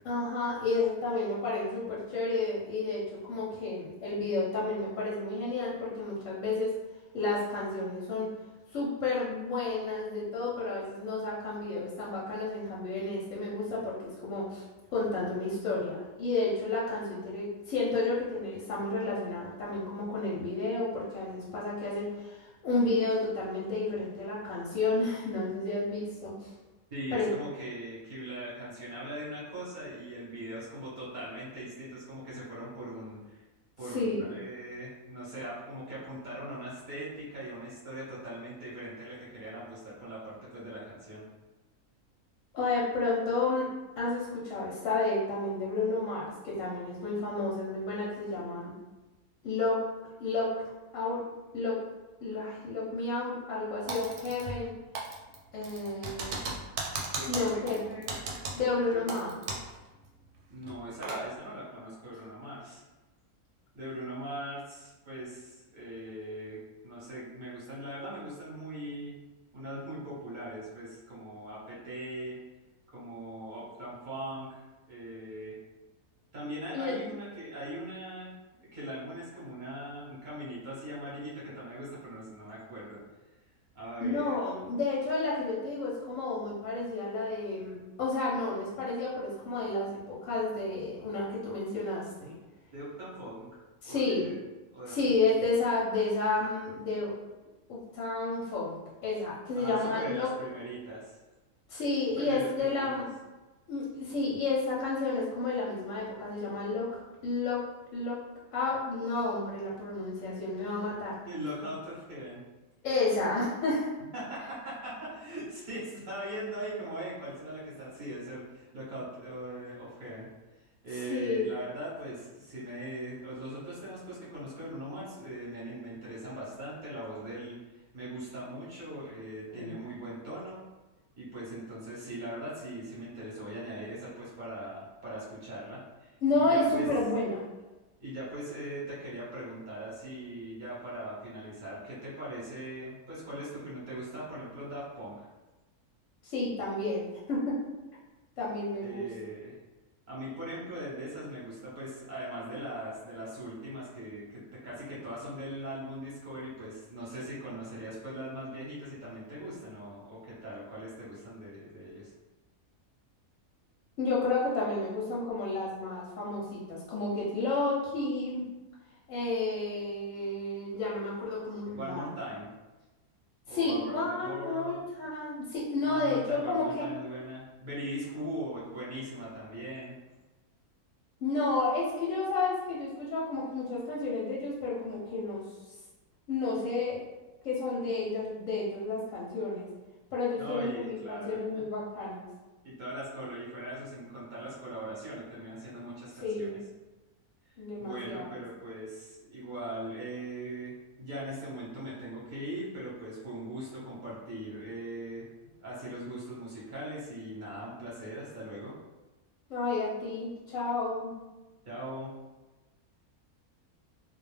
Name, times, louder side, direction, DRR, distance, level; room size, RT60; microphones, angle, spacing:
voice 1, 0.0-6.7 7.1-8.3 8.7-14.6 14.9-26.5 27.1-27.3 33.9-34.3 42.5-43.7 44.0-48.7 49.4-49.8 50.2-50.5 50.9-51.2 51.5-51.7 52.2-54.7 55.5-56.4 56.9-57.8 58.6-59.4 76.7-76.9 84.0-92.3 93.8-94.3 94.9-97.1 97.7-98.8 99.0-100.3 101.7-103.1 103.7-107.6 107.9-108.2 108.5-111.2 112.8-113.9 121.1-121.4 129.5-129.8 136.2-137.4 146.2-147.6 148.4-149.1 164.0-168.4 169.1-172.1 173.5-176.8 181.2-185.4 186.3-187.1 187.4-189.7 190.1-192.3 196.2-196.6 197.6-198.3 209.5-211.1, left 3 dB, 65° left, -5 dB, 0.9 m, -31 dB
voice 2, 26.9-33.4 33.8-41.3 57.2-58.3 58.9-59.3 60.5-62.8 63.7-69.1 69.5-72.4 72.9-75.6 76.3-78.3 78.6-83.0 83.7-84.5 92.7-93.6 93.8-94.4 94.7-95.0 99.5-101.2 102.2-103.0 111.2-112.4 114.1-120.3 120.8-130.6 131.2-136.9 138.0-145.1 148.8-149.5 150.1-162.1 171.7-172.5 173.5-174.8 175.8-179.9 190.3-191.6 192.6-196.6 197.8-200.7 201.0-208.7 211.6-212.1, right 1 dB, 40° right, -7 dB, 0.8 m, -40 dB
Typing, 53.9-54.7 55.0-59.8 60.1-60.2 60.6-61.2, right 3 dB, 90° right, 1.1 m, -37 dB
2.4 x 2.1 x 3.2 m, 1.1 s
omnidirectional pair, 1.6 m